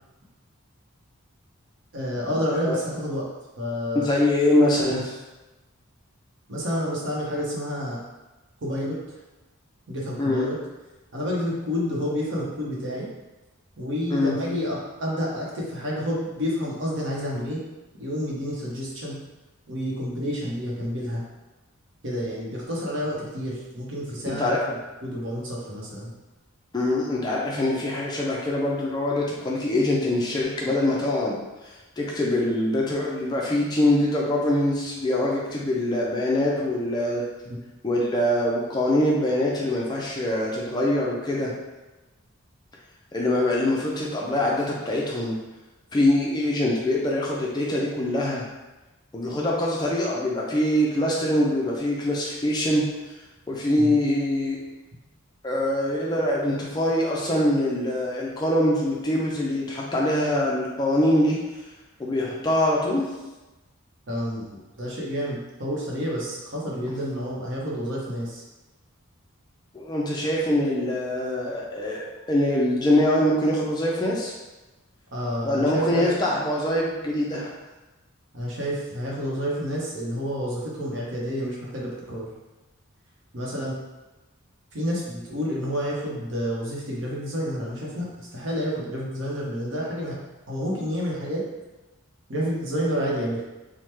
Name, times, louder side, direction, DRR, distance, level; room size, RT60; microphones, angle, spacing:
voice 1, 1.9-3.3 3.6-4.1 6.5-8.0 8.6-9.0 9.9-10.6 11.1-13.1 13.8-17.6 18.0-19.2 19.7-21.2 22.0-24.8 25.0-26.1 53.8-53.9 64.1-68.4 75.1-76.0 78.3-82.3 83.3-83.8 84.7-90.2 90.5-91.4 92.3-93.4, equal, 60° right, -4 dB, 0.7 m, -29 dB
voice 2, 3.9-5.1 10.2-10.5 14.1-14.4 24.4-24.6 26.7-31.4 31.6-37.2 37.8-41.5 43.1-45.3 45.9-48.4 49.1-52.8 53.5-54.6 55.4-61.4 62.0-63.1 69.7-74.3 75.4-77.5, left 1 dB, 20° left, -3 dB, 0.3 m, -24 dB
3.2 x 2.1 x 3.0 m, 1.1 s
head